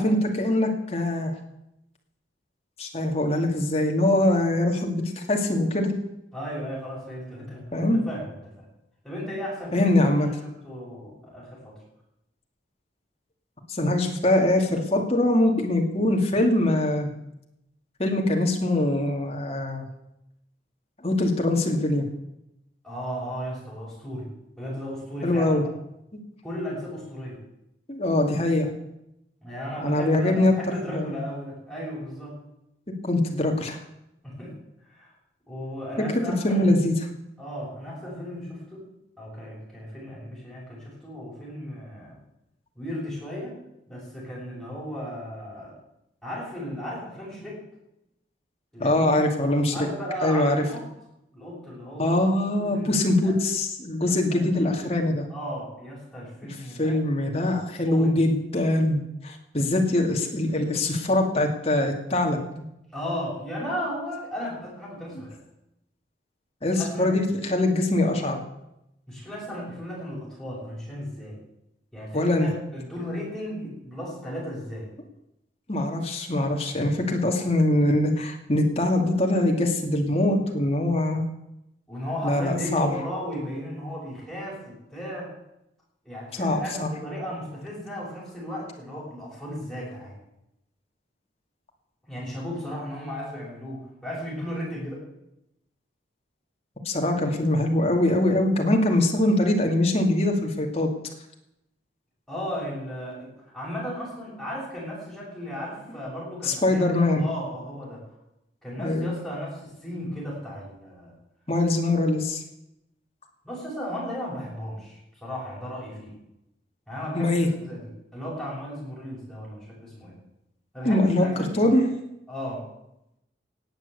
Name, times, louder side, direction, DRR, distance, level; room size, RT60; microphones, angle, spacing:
voice 1, 0.0-1.3 2.8-5.9 7.7-8.0 9.7-10.3 13.7-17.1 18.0-19.9 21.0-22.1 25.2-25.6 27.9-28.7 29.8-30.5 30.9-31.2 33.0-33.8 36.0-36.1 36.4-36.9 48.8-49.9 50.2-50.6 52.0-55.2 56.8-62.4 66.6-68.4 72.1-72.5 75.7-81.2 82.2-82.9 86.3-86.9 96.8-100.9 106.4-107.2 108.8-109.1 111.5-112.4 117.1-117.5 120.8-121.3 121.5-121.8, left 1 dB, 35° left, 1 dB, 2.4 m, -23 dB
voice 2, 6.3-7.7 8.1-8.3 8.6-8.7 9.0-9.9 10.4-11.8 22.8-24.3 24.6-25.6 26.4-27.4 29.4-32.4 34.2-34.5 34.9-35.1 35.5-36.7 37.4-38.9 39.2-42.2 42.7-43.6 43.9-45.7 46.2-47.6 48.7-49.2 49.7-50.8 51.3-52.3 52.6-53.3 54.0-54.5 55.3-57.0 57.8-58.2 62.9-65.4 66.7-67.4 69.1-71.4 71.9-74.9 77.3-77.4 81.9-85.3 86.0-90.2 92.0-95.0 102.3-108.0 108.6-111.1 113.4-116.2 116.9-120.1 120.7-121.6 122.3-122.6, equal, 5° left, -8 dB, 6.7 m, -35 dB
18.5 x 7.8 x 8.2 m, 0.84 s
head